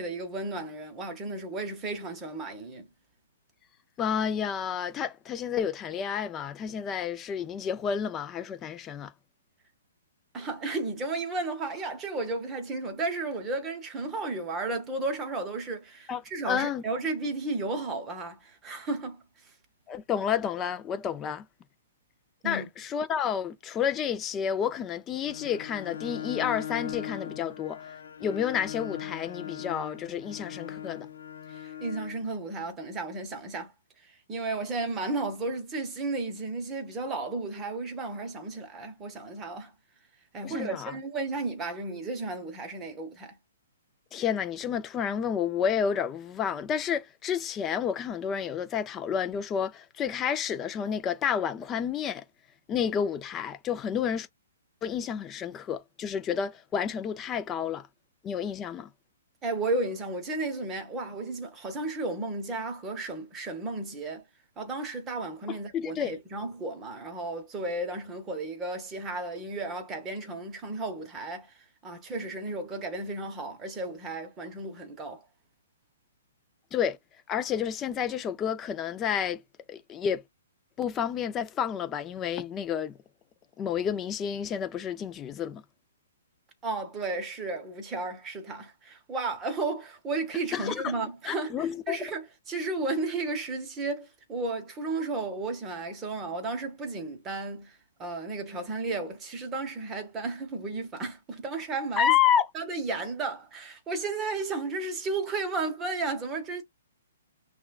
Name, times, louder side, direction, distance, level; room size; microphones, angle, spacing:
voice 1, 0.0-2.9 10.3-19.2 22.4-22.7 31.5-33.7 34.0-39.7 40.3-43.4 59.4-64.2 64.6-75.2 86.6-102.1 102.5-106.6, right 3 dB, 10° right, 0.8 m, -33 dB
voice 2, 4.0-9.1 16.1-16.8 19.9-21.5 22.4-27.8 28.2-31.1 40.4-40.9 44.1-52.2 52.7-54.3 54.8-57.9 58.2-58.9 65.5-66.1 76.7-77.0 77.3-79.4 79.7-80.2 80.8-82.9 83.6-85.6 90.5-90.9 91.3-92.0 102.0-102.5, left 8 dB, 15° left, 0.3 m, -30 dB
Bowed string instrument, 25.1-32.2, left 9 dB, 75° left, 0.6 m, -39 dB
6.0 x 2.2 x 2.3 m
hypercardioid pair, 175°, 0 cm